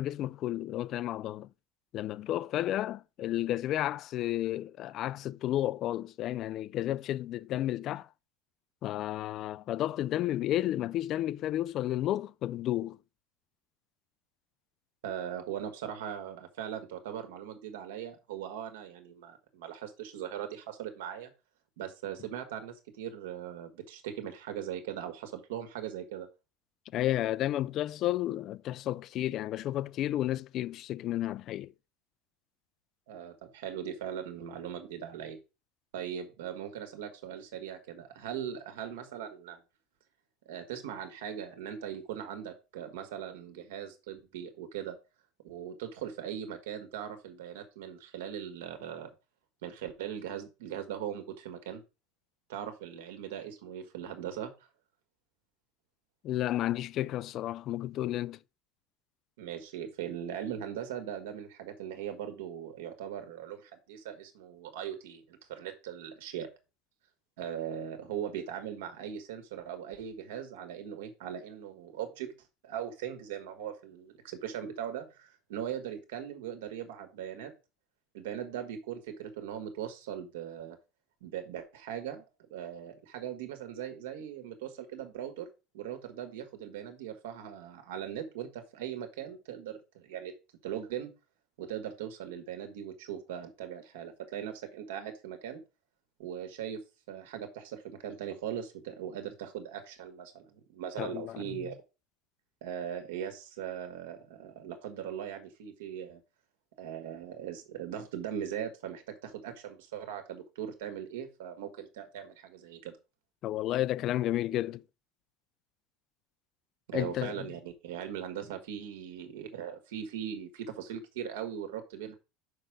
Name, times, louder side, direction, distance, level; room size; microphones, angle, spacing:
voice 1, 0.0-1.5 1.9-8.1 8.8-13.0 26.9-31.7 56.2-58.4 101.0-101.6 113.4-114.8 116.9-117.4, left 13 dB, 35° left, 0.4 m, -32 dB
voice 2, 15.0-21.3 21.8-26.3 33.1-35.4 35.9-39.6 40.4-45.0 45.4-49.1 49.6-51.8 52.5-54.5 59.4-66.5 67.4-72.3 72.6-77.5 78.1-80.8 81.2-82.2 82.5-85.5 85.7-90.3 90.6-91.1 91.6-95.6 96.2-101.7 102.6-106.2 106.8-113.0 116.9-122.1, right 9 dB, 90° right, 1.6 m, -40 dB
5.7 x 5.0 x 6.1 m
supercardioid pair, 155°, 0 cm